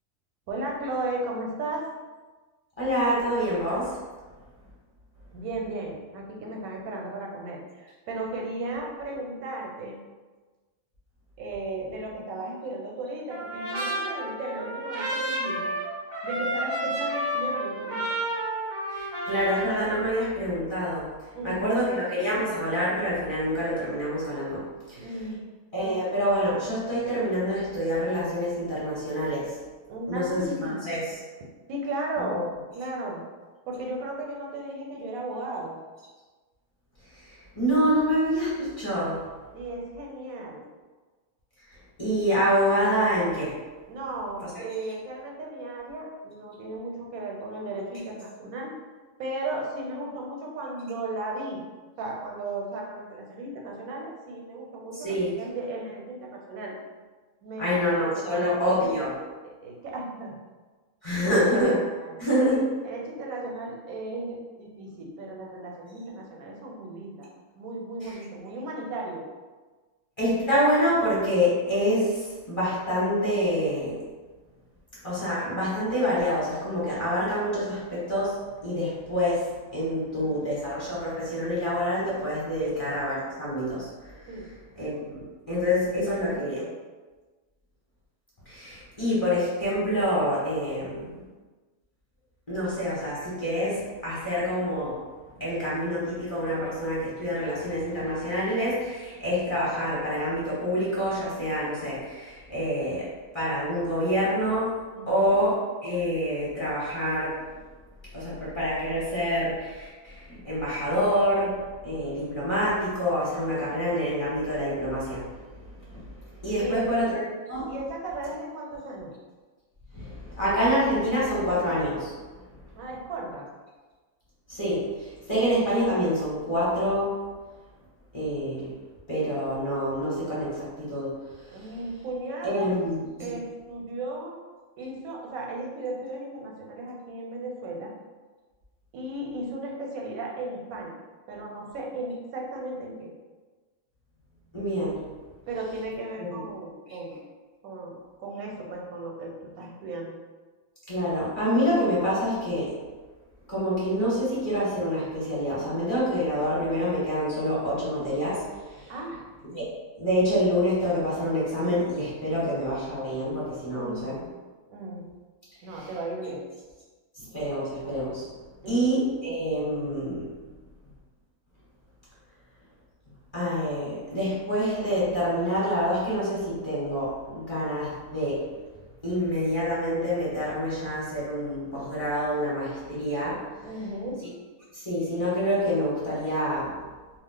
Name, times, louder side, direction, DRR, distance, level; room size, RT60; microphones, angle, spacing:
voice 1, 0.5-1.9 5.3-10.0 11.4-15.7 16.2-18.3 21.3-21.7 25.0-25.4 29.9-30.9 31.7-32.5 32.7-33.2 33.7-35.8 39.5-40.7 43.9-48.7 49.2-51.6 52.0-56.8 57.4-58.5 58.8-58.9 59.6-60.3 62.0-62.3 62.8-67.3 67.6-69.3 80.1-80.4 82.6-82.7 84.3-84.5 85.8-86.7 90.8-91.0 104.9-105.3 116.6-116.9 117.7-119.1 122.8-123.5 131.5-132.7 133.2-134.4 134.8-137.9 138.9-141.0 141.3-143.1 145.5-147.3 147.6-150.1 158.9-159.2 163.7-164.3 164.7-165.1 165.6-166.4 168.6-168.9 183.6-184.2, right 2 dB, 85° right, 0 dB, 1.0 m, -35 dB
voice 2, 2.8-4.0 18.9-21.1 21.4-24.6 24.9-25.1 25.7-29.6 30.1-31.0 37.1-39.2 42.0-43.5 44.5-44.6 54.9-55.3 57.6-59.1 61.0-61.8 62.2-62.7 68.0-68.1 70.2-74.0 75.0-84.3 84.8-86.6 88.4-91.2 92.5-95.0 95.4-104.8 105.1-105.5 105.8-107.4 108.1-111.6 111.8-117.2 117.5-117.7 119.9-122.2 124.5-127.1 128.1-128.8 129.1-131.1 131.4-131.7 132.4-133.3 144.5-145.0 146.3-146.4 150.9-152.7 153.5-158.9 159.5-159.6 160.0-164.2 165.7-165.9 167.1-168.3 168.7-170.3 173.3-178.5 179.0-183.4 184.7-186.7, equal, 25° left, -9 dB, 1.0 m, -27 dB
Trumpet, 13.3-20.0, right 1 dB, 35° right, 0.4 m, -31 dB
2.4 x 2.3 x 3.7 m, 1.3 s
omnidirectional pair, 1.4 m